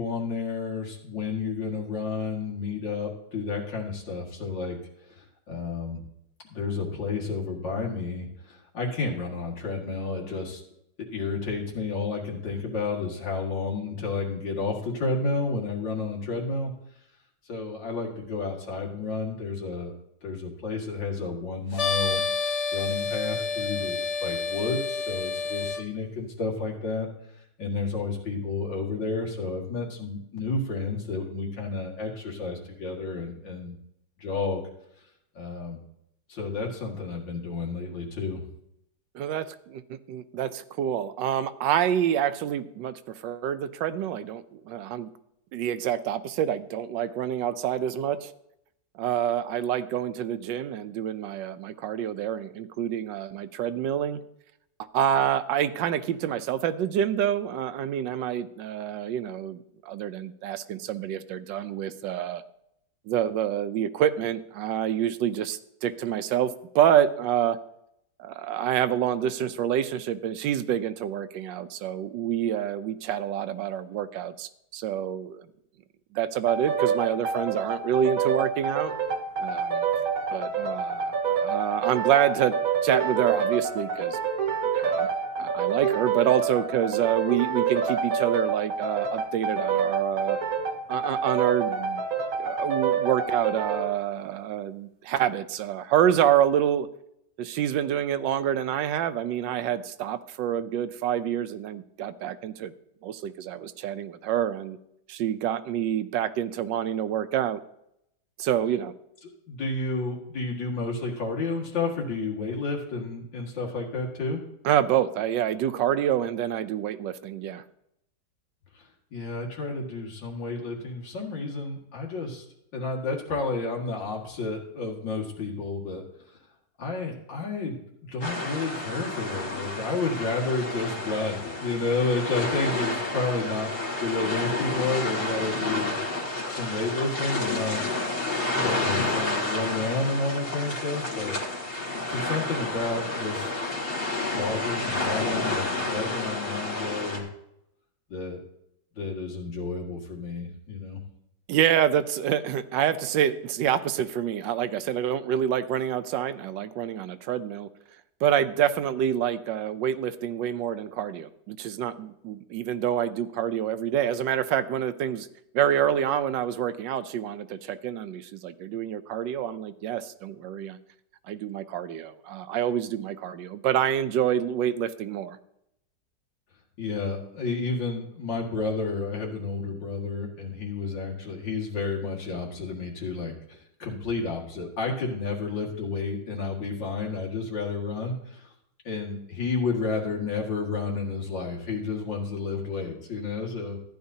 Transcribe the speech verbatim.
on there, when you're going to run, meet up, do that kind of stuff. So like, um, there's a place over by me. I can't run on a treadmill. It just, it irritates me. All I can think about is how long until I can get off the treadmill when I run on a treadmill. So I like to go outside and run. There's a, there's a place that has a one mile running path through the like woods. So it's real scenic and stuff like that. And there's always people over there. So I've met some new friends that we kind of exercise together and, and jog. Um, so that's something I've been doing lately too. Oh, that's that's cool. Um, I actually much prefer the treadmill. I don't. Uh, I'm the exact opposite. I don't like running outside as much. Uh, I like going to the gym and doing my uh, my cardio there, including uh, my treadmilling. Uh, I kind of keep to myself at the gym, though. Uh, I mean, I might, uh, you know, other than asking somebody if they're done with uh, the, the the equipment, I usually just stick to myself. But uh, I have a long distance relationship, and she's big into working out, so we uh, we chat a lot about our workouts. So that's about it, because my other friends aren't really into working out. Um, but uh, uh, I'm glad to chat with her, obviously, because I like her, but also because uh, we we can keep each other like uh, updated on our uh, on our workout uh, habits. Uh, hers are a little. She's been doing it longer than I have. I mean, I had stopped for a good five years and then got back into it mostly because I was chatting with her, and she got me back into wanting to work out. So you know. Do you do you do mostly cardio and stuff, or do you weightlift and, and stuff like that too? Uh, both. I, yeah, I do cardio and then I do weightlifting. Yeah. Yeah, I try to do some weightlifting. For some reason, I just and I, that's probably I'm the opposite of most people, but I I don't really care for weightlifting. I would rather just run. You know, which I think is probably not the way most people are. They'd rather do some weightlifting and um, run around and all that kind of stuff, but there's something about just jogging and running and letting my mind go that that is enjoyable for me, you know? Yeah, that's, uh, I have to say it's the opposite for me. I, like I said, I don't really like running outside. I like running on a treadmill, but I definitely like uh, weightlifting way more than cardio, which is not, even though I do cardio every day. As a matter of fact, one of the things very early on when I was working out, she wanted to check in on me. She's like, "You're doing your cardio?" I'm like, "Yes, don't worry. I, I do my cardio. Uh, I always do my cardio, but I enjoy weightlifting more." Yeah, even my brother, I have an older brother, and he was actually, he's very much the opposite of me too, like complete opposite. I could never lift a weight and I'll be fine. I'd just rather run. And he would rather never run in his life. He just wants to lift weights, you know? So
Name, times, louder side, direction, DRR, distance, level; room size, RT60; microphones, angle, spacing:
voice 1, 0.0-4.8 5.1-6.0 6.5-10.6 11.1-16.7 17.5-19.9 20.2-22.2 22.7-27.1 27.6-33.7 34.2-34.6 35.3-35.8 36.3-38.5 109.5-114.4 118.7-118.8 119.1-122.4 122.7-126.4 126.8-136.0 136.3-137.8 138.6-141.4 142.1-143.5 144.3-147.3 148.1-148.4 149.0-151.0 176.8-188.5 188.8-193.8, left 3 dB, 80° left, -2 dB, 2.6 m, -31 dB
sound 1, 21.7-25.8, left 4 dB, 50° left, 1.0 m, -29 dB
voice 2, 39.1-45.1 45.5-48.3 48.9-54.2 54.9-62.4 63.1-67.6 68.2-75.5 76.1-78.9 79.4-79.8 80.3-82.5 82.8-84.2 84.7-85.1 85.4-90.4 90.9-92.0 92.4-96.9 97.4-102.7 103.0-104.8 105.1-107.6 108.4-108.9 114.6-117.6 151.5-157.7 158.2-165.3 165.5-170.8 171.3-175.4, right 10 dB, 85° right, 12 dB, 1.3 m, -27 dB
sound 2, 76.5-93.9, right 6 dB, 60° right, 1.2 m, -27 dB
sound 3, 128.2-147.2, left 2 dB, 30° left, 1.9 m, -30 dB
14.0 x 10.5 x 2.8 m, 0.78 s
omnidirectional pair, 2.0 m